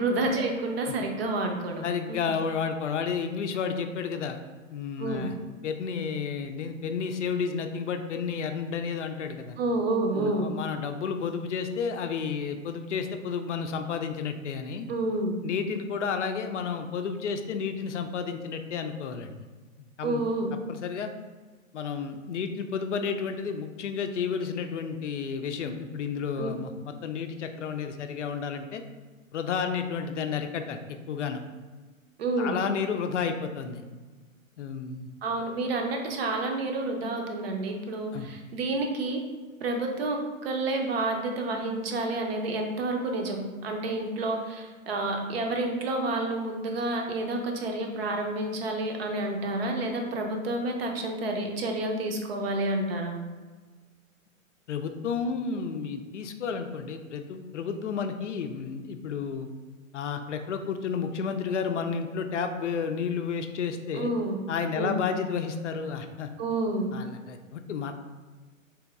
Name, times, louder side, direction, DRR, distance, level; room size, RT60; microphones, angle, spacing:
voice 1, 0.0-2.3 5.0-5.3 9.6-10.5 14.9-15.4 20.0-20.5 26.4-26.5 32.2-32.5 35.2-39.2 39.6-53.2 63.9-64.4 64.8-65.0 66.4-66.9, right 2 dB, 45° right, 3 dB, 0.7 m, -29 dB
voice 2, 1.8-4.4 4.7-5.3 5.6-9.6 10.1-14.9 15.4-19.3 20.0-20.2 20.7-21.1 21.7-28.8 29.3-30.8 31.1-31.4 32.4-33.8 34.6-35.1 38.1-38.3 54.7-59.5 59.9-64.1 64.5-66.3 66.9-67.9, left 6 dB, 60° left, 6 dB, 0.5 m, -31 dB
3.4 x 2.9 x 3.4 m, 1.4 s
hypercardioid pair, 130°, 41 cm